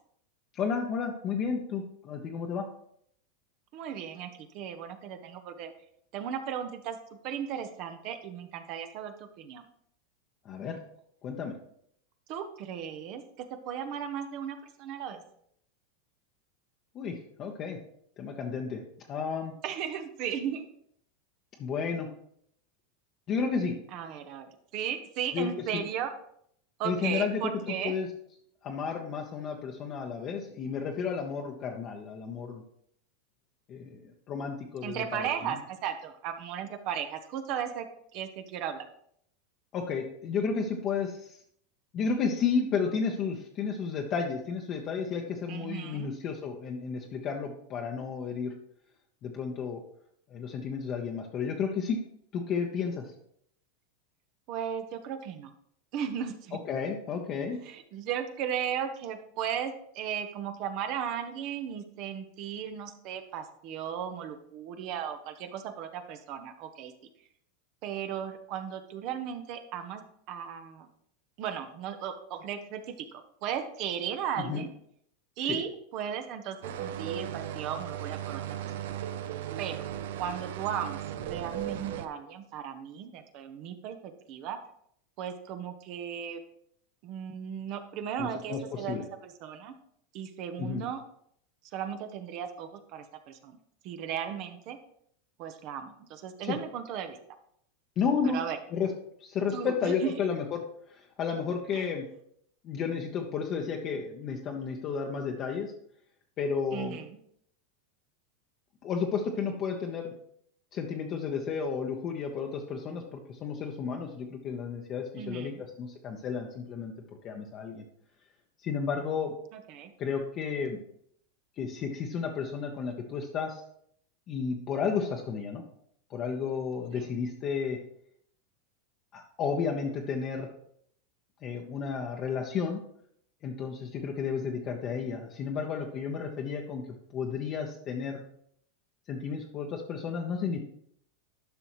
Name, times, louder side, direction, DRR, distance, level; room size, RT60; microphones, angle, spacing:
voice 1, 0.5-2.6 10.4-10.8 11.2-11.5 16.9-17.8 18.2-18.8 19.1-19.5 21.6-22.1 23.3-23.8 25.3-25.8 26.8-27.4 27.8-28.1 28.6-32.6 33.7-34.0 34.3-35.6 39.7-41.4 41.9-48.5 49.2-49.8 50.3-52.0 52.3-53.1 56.7-57.6 74.4-74.6 75.5-75.6 88.2-89.0 90.6-90.8 96.4-96.6 98.0-98.4 98.7-98.9 99.2-102.1 102.6-105.7 106.4-107.0 108.8-110.1 110.7-116.9 117.2-117.8 118.6-119.3 120.0-120.8 121.6-123.6 124.3-125.6 126.1-127.8 129.1-130.5 131.4-132.8 133.4-136.8 137.1-138.2 139.1-140.6, left 6 dB, 40° left, 1 dB, 0.9 m, -32 dB
voice 2, 3.7-5.7 6.1-7.0 7.2-9.6 12.3-15.2 19.6-20.7 23.9-26.2 26.8-28.0 34.8-37.9 38.1-38.8 45.5-46.1 54.5-55.5 55.9-56.6 57.6-66.9 67.8-70.0 70.3-70.9 71.4-74.7 75.4-78.9 79.6-79.8 80.2-84.6 85.2-86.4 87.0-89.7 90.1-91.0 91.7-93.6 93.8-94.8 95.4-97.2 98.3-98.6 99.5-100.2 101.7-101.9 106.7-107.2 115.2-115.6 119.5-119.9 126.9-127.1, right 8 dB, 50° right, 7 dB, 0.9 m, -36 dB
sound 1, 76.6-82.1, right 10 dB, 75° right, 0.6 m, -36 dB
11.5 x 5.4 x 3.1 m, 0.69 s
supercardioid pair, 130°, 0 cm